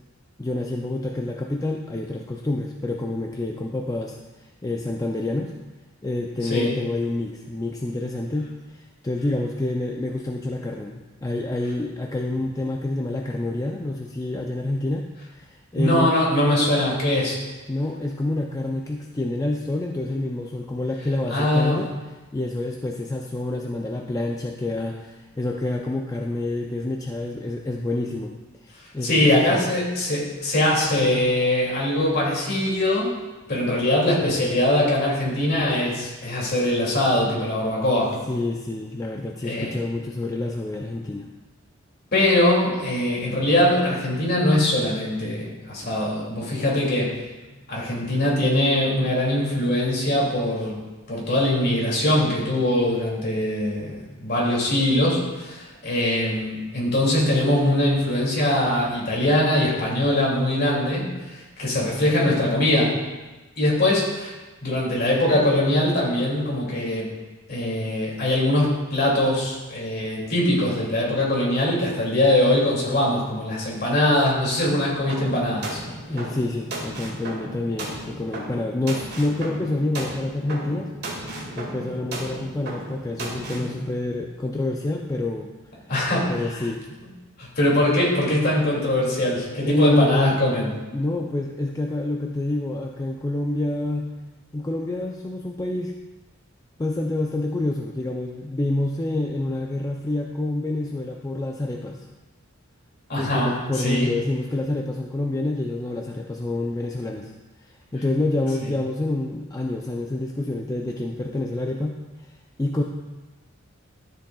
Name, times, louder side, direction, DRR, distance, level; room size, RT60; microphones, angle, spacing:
voice 1, 0.4-5.5 6.0-16.2 17.7-21.9 22.3-28.4 28.9-29.7 38.3-41.3 47.5-47.6 76.1-80.9 81.6-85.5 86.3-86.8 89.6-90.4 90.9-94.1 94.5-95.9 96.8-102.0 103.2-107.3 107.9-112.0 112.6-112.8, left 2 dB, 15° left, 1 dB, 0.4 m, -27 dB
voice 2, 15.7-17.4 21.3-21.8 29.0-33.1 33.5-38.2 39.4-39.8 42.1-47.1 47.7-62.9 63.6-64.3 64.6-67.1 67.5-75.8 85.9-86.7 87.4-90.7 103.1-104.1 108.6-108.7, left 1 dB, 50° left, -4 dB, 2.5 m, -22 dB
sound 1, 75.1-83.7, right 1 dB, 55° right, 2.0 m, -35 dB
13.0 x 7.3 x 2.3 m, 1.2 s
head